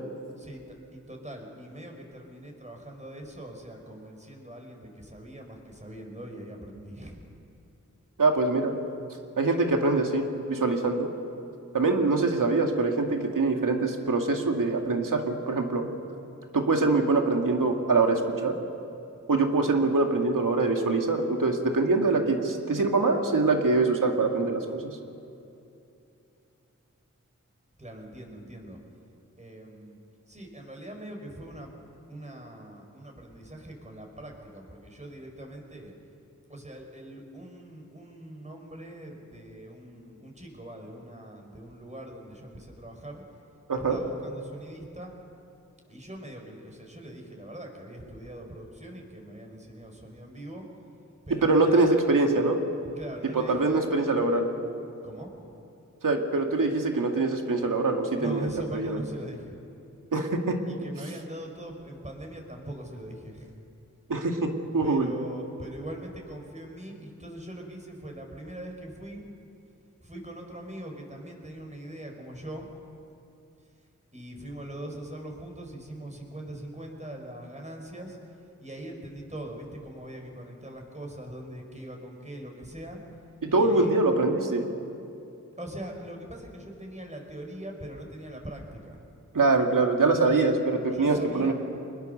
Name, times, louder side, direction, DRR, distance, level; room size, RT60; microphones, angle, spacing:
voice 1, 1.1-7.1 27.8-28.8 29.4-29.9 30.3-31.7 32.1-35.9 36.5-43.2 43.9-45.1 45.9-50.6 51.3-52.0 53.0-53.8 55.0-55.3 58.2-59.5 60.7-63.3 64.8-69.2 70.1-72.7 74.1-78.1 78.6-83.0 83.5-83.9 85.6-89.0 90.0-90.4 90.9-91.5, right 1 dB, 20° right, 2 dB, 5.2 m, -41 dB
voice 2, 8.2-8.7 9.4-11.1 11.7-15.9 16.5-18.6 19.3-25.0 43.7-44.0 51.3-52.6 53.3-54.5 56.0-59.0 60.1-60.6 61.0-61.2 64.1-65.1 83.4-84.7 89.3-91.5, right 3 dB, 80° right, 3 dB, 2.3 m, -24 dB
24.0 x 20.5 x 6.8 m, 2.6 s
cardioid pair, 50°, 32 cm